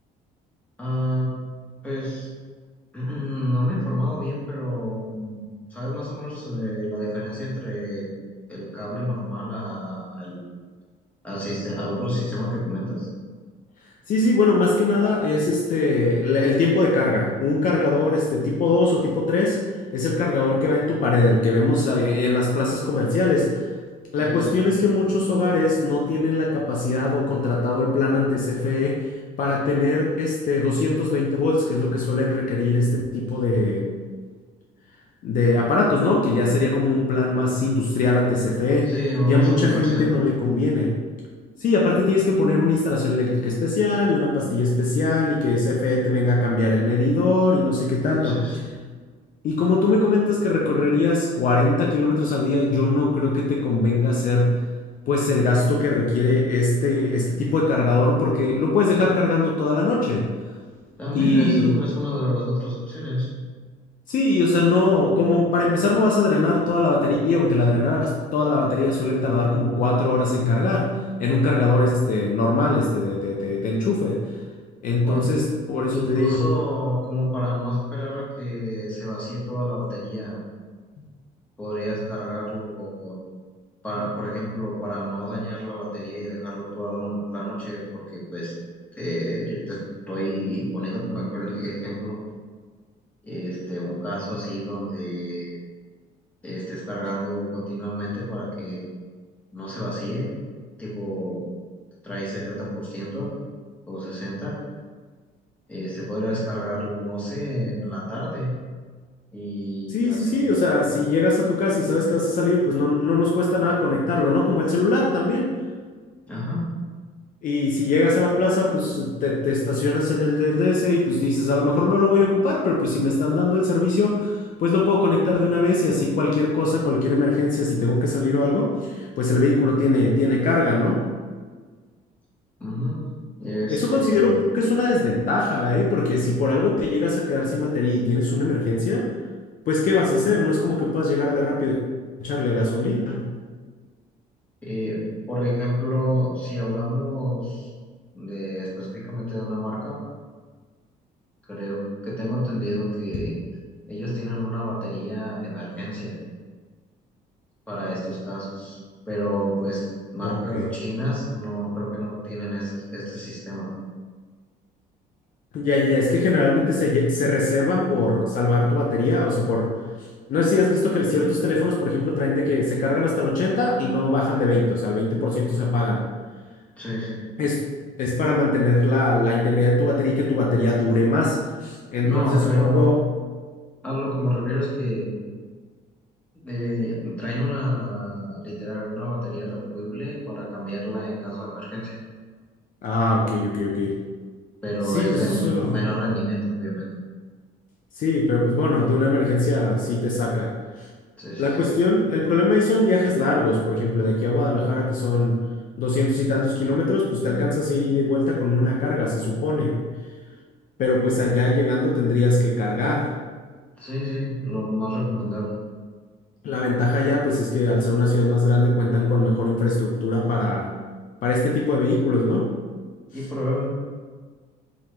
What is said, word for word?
Ah, pues no me he informado bien, pero ¿sabes más o menos eh, la diferencia entre el cable normal a, al, al, siste- al otro sistema que comentas? Sí, sí, bueno, más que nada es este, el, el tiempo de carga. Un cargador este, tipo dos o tipo tres es el cargador que va en tu pared, el que vemos eh, en las plazas comerciales. La cuestión es que muchos hogares no tienen la capacidad o contratado el plan anti-C F E para tener este doscientos veinte volts, que es lo que suelen requerir este tipo de, de aparatos, ¿no? Que ya sería como un plan más industrial anti-C F E Sí, o y a más mucha gente no le automático. conviene. Sí, aparte tienes que poner una instalación eléctrica especial y una pastilla especial y que C F E te venga a cambiar el medidor y no sé qué tanto. Sí, sí. Y como tú me comentas que recorrerías cuarenta kilómetros al día, yo no creo que te convenga hacer pues el gasto que requiere este, este tipo de cargador porque lo puedes dejar cargando toda la noche. También es, Y es una de las otras opciones. sí, o sea, no, como para empezar no vas a drenar toda la batería y aunque la drenaras, toda la batería suele tardar como cuatro horas en cargar en un cargador este, normal este, de, de de- de enchufe. Bueno, Entonces, por eso te digo. incluso como para no esperar a que se vacíe toda la batería, podrías cargarlo para, por ejemplo, para no dañar la batería y dejarlo toda la, no- la noche, porque pues eh, yo te estoy poniendo como ejemplo, ejemplo, este, un caso así donde estés cargando continuamente para que no se vacíe, tipo trae setenta por ciento o sesenta, este, podrías descargarlo, no sé, en la tarde y Sí, sí, sí, o así. sea, si llegas a tu casa y sabes que vas a salir, pues no, no nos cuesta nada conectarlo, ¿no? Como el celular también. Ajá. Y si llegas a la plaza, pues te, te estacionas en el D D S y pues dices, a lo mejor no lo voy a ocupar, pero pues si me están dando el servicio, pues lo puedo conectar de una vez y así cualquier cosa, cualquier emergencia, si tengo que salir o algo, pues el vehículo tiene, tiene carga, ¿no? Ujú. Eso considero Este, que es una desventaja, ¿eh? Porque si por algo te llegas a quedar sin batería y tienes una emergencia, pues ¿qué vas a hacer? No es como que puedas llegar de rápido y echarle gasolina. Eh, por ejemplo, si hablamos de específicamente de una marca, creo que tengo entendido que ellos tienen una batería de emergencia para estos casos, pero pues Ok. marcas chinas no creo que no tienen ese, este sistema. Ya, ya, es que generalmente se, se reserva por salvar tu batería, o sea, por... No sé si has visto que ciertos teléfonos, por ejemplo, traen de que se cargan hasta el ochenta y no bajan de veinte, o sea, el veinte por ciento se apagan. Sí, sí. Es, es para mantener la, la integridad de tu batería y que tu batería dure más. No, Entonces, pero supongo, a lo que me refiero es que eh, traen una, literal, una batería removible para cambiarla en caso de emergencia, ah, ok, ok, ok. pero Sí, es pues de eso, menor rendimiento, obviamente. sí, pero pues bueno, ante una emergencia sí te saca. Sí, sí, La sí. cuestión, el problema ahí son viajes largos, por ejemplo, de aquí a Guadalajara, que son doscientos y tantos kilómetros, pues te alcanzas a ir ida y vuelta con una carga, se supone, pero pues allá llegando tendrías que cargar. Sí, sí, lo más recomendable. La ventaja ya, pues es que al ser una ciudad más grande cuentan con mejor infraestructura para, para este tipo de vehículos, ¿no? Y prueba.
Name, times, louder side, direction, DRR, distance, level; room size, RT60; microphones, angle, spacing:
voice 1, 0.8-1.3 1.8-2.3 2.9-5.4 5.7-8.1 8.5-10.5 11.2-13.1 24.2-24.6 38.8-40.1 48.2-48.7 61.0-63.3 75.0-75.3 75.9-80.4 81.6-83.1 83.8-88.5 89.0-89.8 90.1-92.2 93.2-95.6 96.4-98.8 99.5-100.3 100.8-101.4 102.0-103.3 103.9-104.6 105.7-108.5 109.3-110.7 116.3-116.6 132.6-133.0 133.4-134.4 144.6-145.0 145.3-147.7 148.1-150.0 151.5-153.4 153.9-156.1 157.7-158.8 159.0-163.7 176.8-177.2 182.0-182.9 183.8-185.1 186.4-192.0 194.6-196.9 201.2-201.7 213.8-215.5 223.1-223.7, equal, 10° left, -7 dB, 1.4 m, -28 dB
voice 2, 14.1-19.6 19.9-23.7 24.1-29.1 29.4-33.9 35.2-38.9 39.3-40.9 41.6-48.5 49.4-54.6 55.1-60.3 61.1-61.7 64.1-74.2 74.8-75.4 75.7-76.5 109.9-115.5 117.4-131.0 133.7-139.1 139.7-141.8 142.2-143.3 160.2-160.7 165.5-169.7 170.3-176.0 177.4-177.6 178.0-182.9 192.8-194.0 194.9-195.8 197.9-200.5 200.8-200.9 201.4-205.4 205.8-209.7 210.8-213.1 216.4-220.7 221.2-222.5, left 3 dB, 55° left, -2 dB, 0.6 m, -21 dB
3.6 x 2.9 x 3.2 m, 1.5 s
cardioid pair, 110°, 17 cm